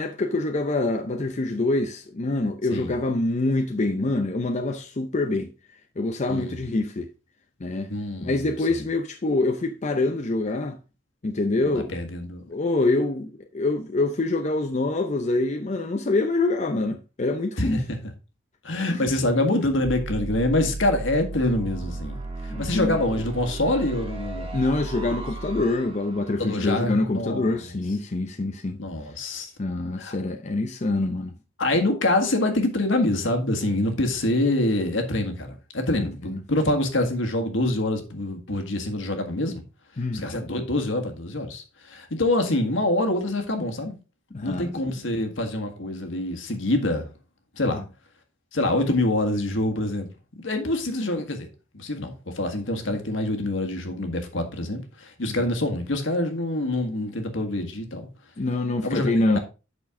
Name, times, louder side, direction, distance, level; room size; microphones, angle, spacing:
voice 1, 0.0-5.5 6.0-7.1 7.6-7.9 8.2-10.8 11.2-11.9 12.5-17.8 18.9-19.1 22.5-23.0 24.5-28.8 29.6-31.3 36.0-36.4 40.0-40.3 44.3-44.7 47.6-47.8 55.3-55.4 58.4-59.4, left 2 dB, 35° left, 0.6 m, -25 dB
voice 2, 6.3-6.6 7.9-8.8 11.6-12.5 17.6-17.8 18.6-22.2 22.4-24.5 26.4-27.6 28.8-29.5 30.0-30.1 31.6-39.6 40.1-44.0 44.4-47.1 47.6-47.8 48.5-50.1 50.4-51.5 51.7-58.1 58.8-59.1, left 1 dB, 70° left, 1.7 m, -25 dB
sound 1, 19.8-26.8, right 2 dB, 30° right, 1.6 m, -35 dB
8.6 x 6.2 x 3.7 m
head